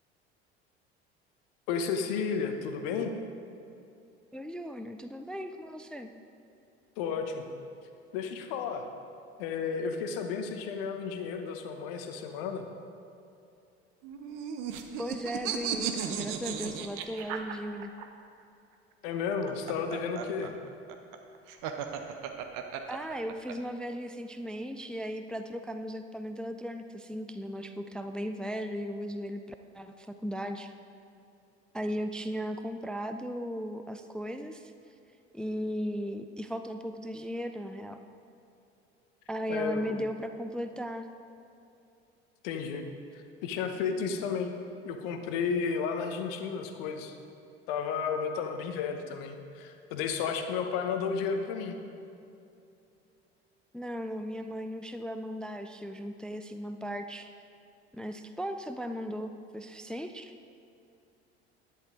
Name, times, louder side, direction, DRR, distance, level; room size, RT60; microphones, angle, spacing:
voice 1, 1.7-3.1 7.0-7.4 8.1-8.9 9.4-12.7 19.0-20.6 39.5-39.9 42.4-42.8 43.1-44.5 44.8-47.1 47.7-51.8, left 6 dB, 60° left, 6 dB, 1.1 m, -32 dB
voice 2, 4.3-6.1 15.0-17.9 22.9-30.7 31.7-34.7 35.3-38.0 39.3-41.1 53.7-57.3 57.9-60.3, equal, 5° left, 8 dB, 0.4 m, -37 dB
sound 1, 14.0-18.0 19.3-23.5, right 8 dB, 55° right, 0.9 m, -35 dB
11.0 x 10.5 x 3.8 m, 2.6 s
figure-of-eight pair, 65°, 33 cm